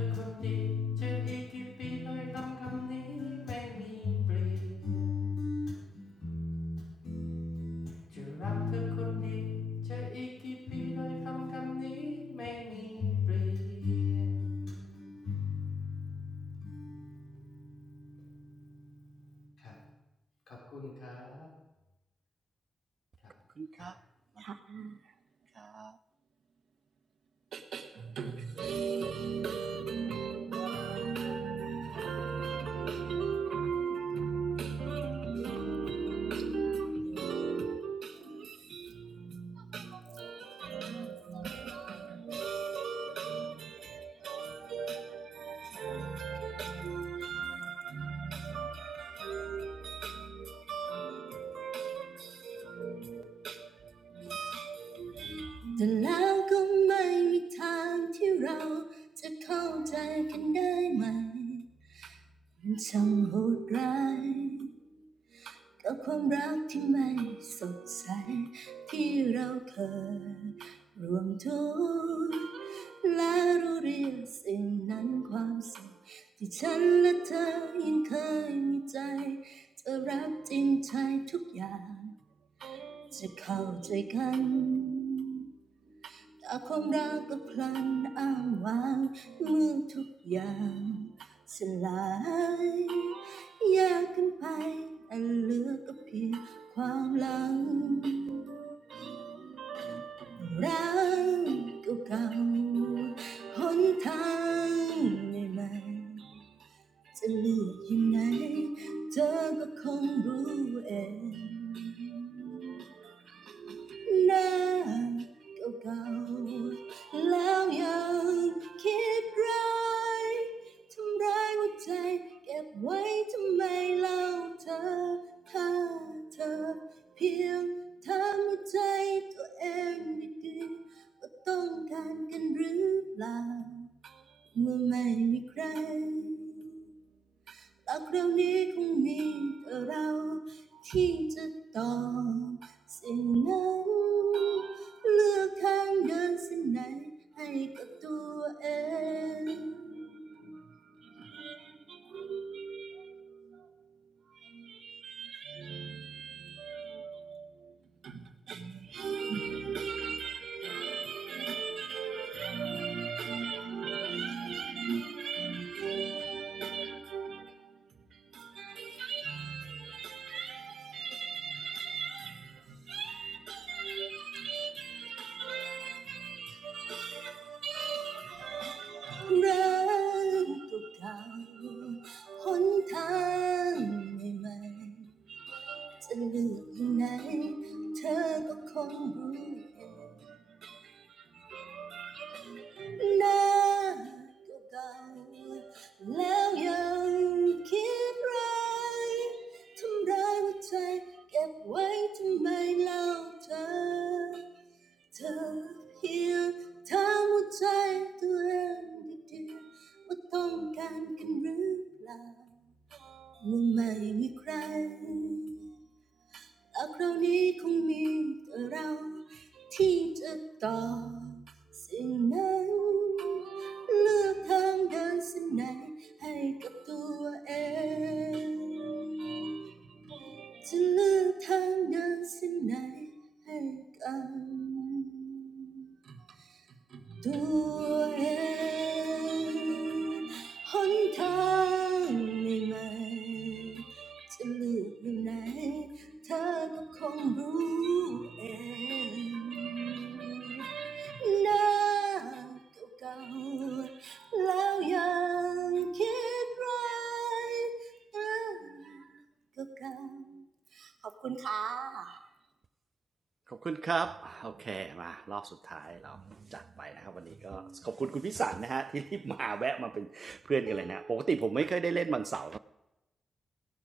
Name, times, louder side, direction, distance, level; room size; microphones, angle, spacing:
voice 1, 0.0-19.9 20.5-21.5 23.8-23.9, left 5 dB, 80° left, 4.8 m, -36 dB
voice 2, 24.4-25.0 27.5-61.6 61.9-62.2 62.6-65.0 65.3-65.6 65.8-82.1 82.6-85.5 85.8-106.7 107.0-122.2 122.5-125.2 125.5-127.7 128.0-131.1 131.4-136.9 137.5-153.7 154.3-157.7 158.0-167.7 168.1-201.0 201.3-204.4 205.1-212.5 212.9-215.7 216.3-221.4 221.9-233.1 233.5-259.2 259.6-260.4 260.7-262.3, right 6 dB, 85° right, 1.3 m, -33 dB
voice 3, 263.7-264.1 264.4-265.4 265.7-265.8 266.8-266.9 267.4-267.6 268.0-272.6, right 5 dB, 55° right, 0.6 m, -33 dB
17.5 x 11.0 x 5.1 m
cardioid pair, 75°, 0 cm